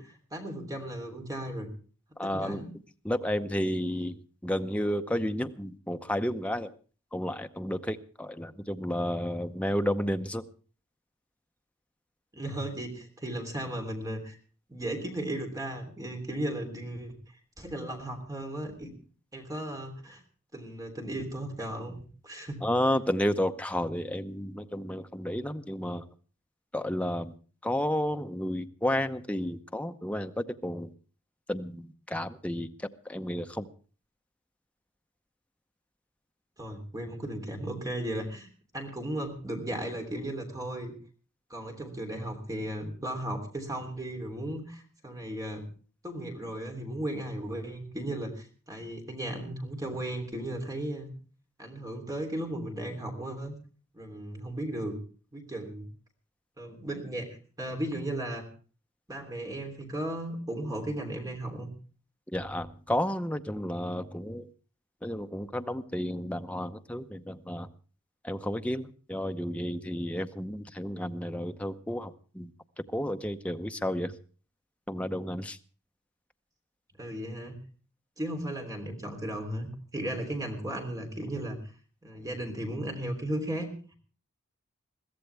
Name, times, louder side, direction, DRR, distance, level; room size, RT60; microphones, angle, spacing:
voice 1, 0.0-1.7 2.2-2.7 12.3-14.4 14.7-17.1 17.6-18.9 19.3-20.2 20.5-22.6 36.6-40.9 41.5-45.7 46.0-51.1 51.6-53.5 53.9-55.0 55.3-55.8 56.6-57.3 57.6-58.4 59.1-61.7 77.0-77.6 78.2-81.6 82.0-83.7, right 1 dB, 15° right, 3 dB, 3.1 m, -36 dB
voice 2, 2.2-2.7 3.0-6.7 7.1-10.4 22.6-26.0 26.7-27.3 27.6-30.9 31.5-32.7 33.1-33.7 62.3-64.5 65.0-67.7 68.2-72.5 72.9-74.1 74.9-75.6, left 1 dB, 5° left, 7 dB, 0.7 m, -31 dB
22.0 x 15.0 x 3.4 m, 0.39 s
head